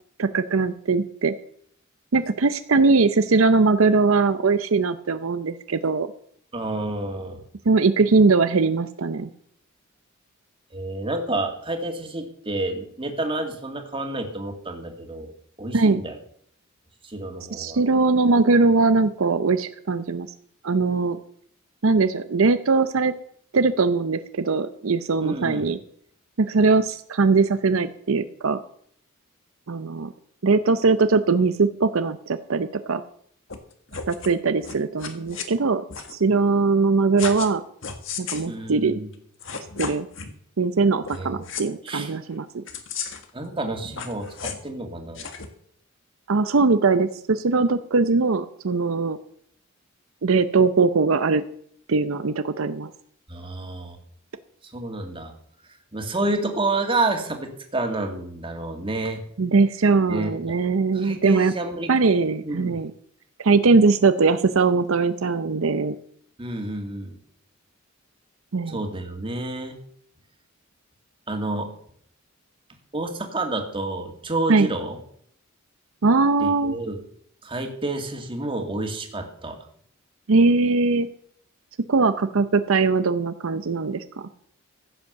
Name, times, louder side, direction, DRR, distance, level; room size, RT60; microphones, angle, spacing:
voice 1, 0.2-1.3 2.1-6.1 7.7-9.3 15.7-16.0 17.5-20.3 20.6-21.2 21.8-23.1 23.5-25.8 26.4-28.6 29.7-30.1 30.4-33.0 34.1-35.8 36.1-37.6 38.2-39.0 39.8-40.1 40.6-42.6 46.3-49.2 50.2-51.4 51.9-52.9 59.4-61.5 61.9-62.9 63.4-66.0 68.5-68.8 74.5-74.7 76.0-76.7 80.3-81.1 81.9-84.0, right 4 dB, 80° right, 11 dB, 0.7 m, -20 dB
voice 2, 6.5-7.4 10.7-15.3 15.6-16.2 17.0-17.8 25.2-25.7 38.5-39.1 41.2-41.5 41.8-42.1 43.3-45.3 53.3-54.0 54.7-55.3 55.9-59.2 60.1-60.5 60.9-61.9 62.4-62.8 66.4-67.1 68.7-69.8 71.3-71.7 72.9-75.0 76.4-77.0 77.4-79.6, right 2 dB, 25° right, 3 dB, 2.2 m, -29 dB
sound 1, 33.5-33.6 33.9-34.3 34.6-35.4 35.9-36.1 37.2-37.5 37.8-38.5 39.1-39.2 39.4-40.3 41.0-41.2 41.4-41.6 42.7-43.3 43.8-44.7 45.1-45.5, left 6 dB, 65° left, 1.7 m, -34 dB
15.5 x 8.0 x 6.8 m, 0.64 s
head